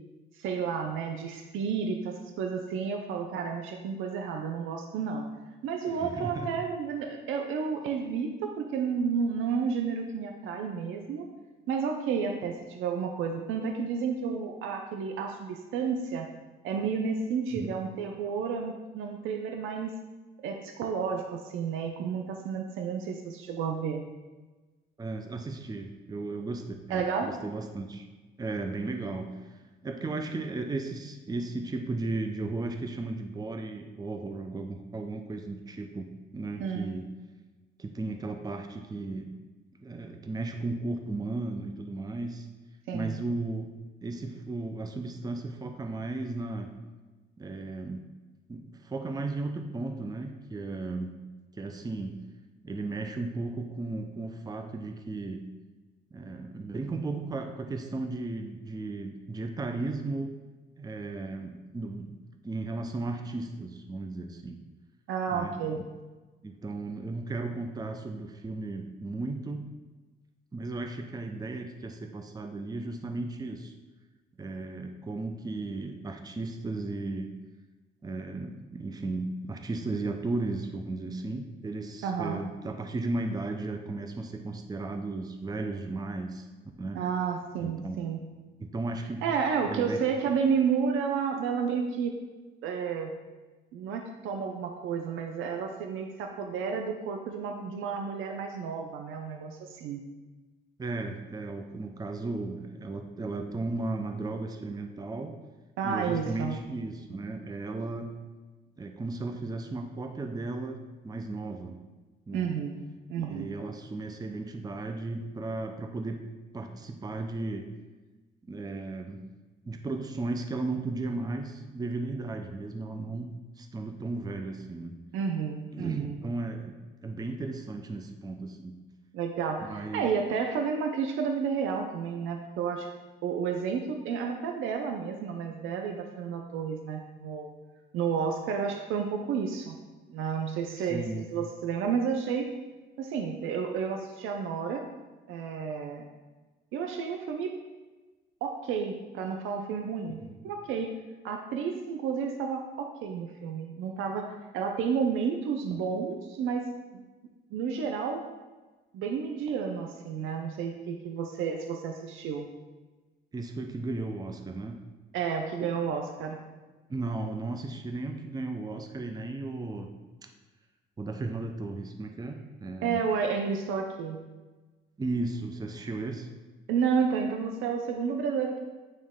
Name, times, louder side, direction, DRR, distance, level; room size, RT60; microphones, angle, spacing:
voice 1, 0.4-5.3 5.6-11.3 11.7-16.3 16.6-19.9 20.4-24.0 26.9-27.3 36.6-36.9 42.9-43.2 65.1-65.8 82.0-82.4 86.9-88.2 89.2-92.1 92.6-93.1 93.7-100.0 105.8-106.6 112.3-112.8 113.1-113.5 125.1-126.2 129.1-132.9 133.2-137.5 137.9-139.8 140.1-142.5 143.0-144.8 145.3-146.0 146.7-147.5 148.4-150.9 151.2-156.7 157.5-158.3 158.9-162.5 165.1-166.4 172.8-174.2 176.7-178.6, right 6 dB, 90° right, 4 dB, 0.6 m, -31 dB
voice 2, 5.8-6.5 17.5-17.8 25.0-28.1 28.4-29.4 29.8-37.2 37.8-39.4 39.8-42.5 42.9-43.7 44.0-46.7 47.4-48.1 48.5-51.2 51.5-52.2 52.6-55.5 56.1-60.3 60.8-62.2 62.4-64.6 65.3-65.6 66.4-69.7 70.5-73.7 74.4-77.4 78.0-86.5 86.8-87.0 87.6-88.0 88.6-89.2 89.7-90.0 100.8-105.4 105.8-108.2 108.8-111.8 112.3-112.5 113.2-116.2 116.5-117.7 118.4-119.3 119.7-125.0 125.7-128.8 129.6-130.1 140.8-141.3 150.1-150.3 163.3-164.8 166.9-169.9 171.0-173.0 175.0-176.3, right 2 dB, 20° right, 5 dB, 0.6 m, -35 dB
8.8 x 3.1 x 3.6 m, 1.2 s
cardioid pair, 90°, 20 cm